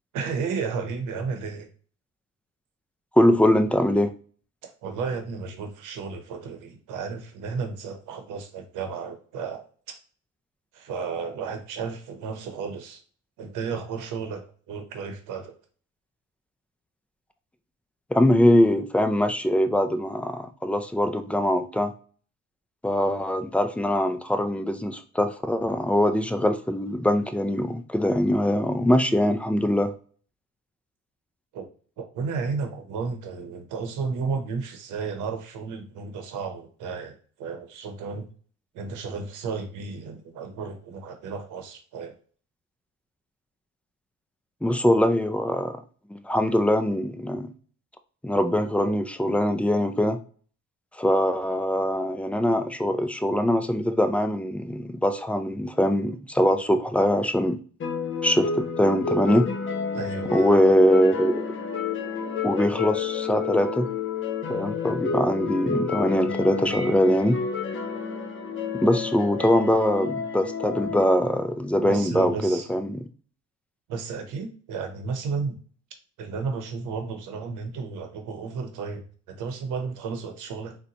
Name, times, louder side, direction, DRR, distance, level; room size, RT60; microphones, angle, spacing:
voice 1, 0.1-1.7 4.6-10.0 10.7-13.0 13.4-15.6 31.5-31.7 32.0-38.3 38.7-42.1 59.9-60.8 71.8-72.7 73.9-75.6 76.2-80.8, right 5 dB, 90° right, 6 dB, 0.8 m, -33 dB
voice 2, 3.2-4.1 18.1-21.9 22.8-29.9 44.6-45.8 46.1-47.5 48.2-50.2 50.9-57.6 58.2-59.5 60.3-61.5 62.4-63.9 64.5-67.4 68.8-73.0, equal, 5° left, 9 dB, 0.3 m, -22 dB
sound 1, 57.8-71.0, left 5 dB, 40° left, 0.8 m, -30 dB
3.9 x 2.2 x 2.8 m, 0.43 s
cardioid pair, 90°, 30 cm